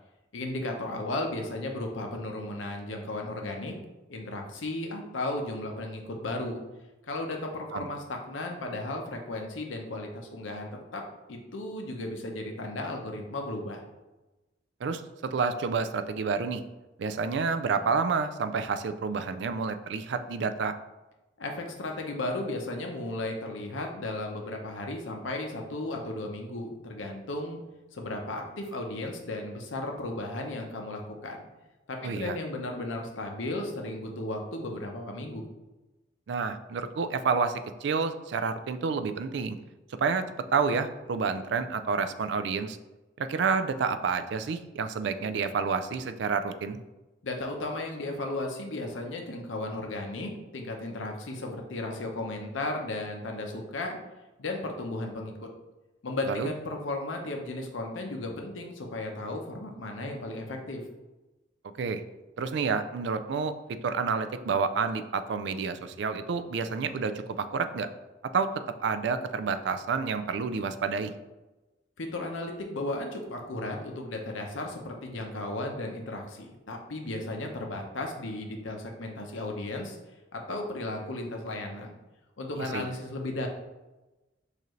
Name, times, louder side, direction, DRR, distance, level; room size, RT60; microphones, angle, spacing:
voice 1, 0.3-3.7 4.1-6.6 7.1-11.0 11.3-13.9 21.4-27.6 27.9-31.4 31.9-35.5 47.2-54.0 54.4-55.5 56.0-60.8 72.0-80.0 80.3-81.9 82.4-83.5, left 2 dB, 90° left, 2 dB, 0.8 m, -35 dB
voice 2, 14.8-16.6 17.0-20.7 32.0-32.4 36.3-39.6 40.0-40.2 40.5-42.8 43.2-46.8 56.3-56.5 61.8-62.0 62.4-63.5 63.8-67.9 68.3-68.5 68.8-71.1 82.6-82.9, right 5 dB, 65° right, 10 dB, 0.3 m, -29 dB
6.6 x 2.6 x 3.1 m, 1.1 s
head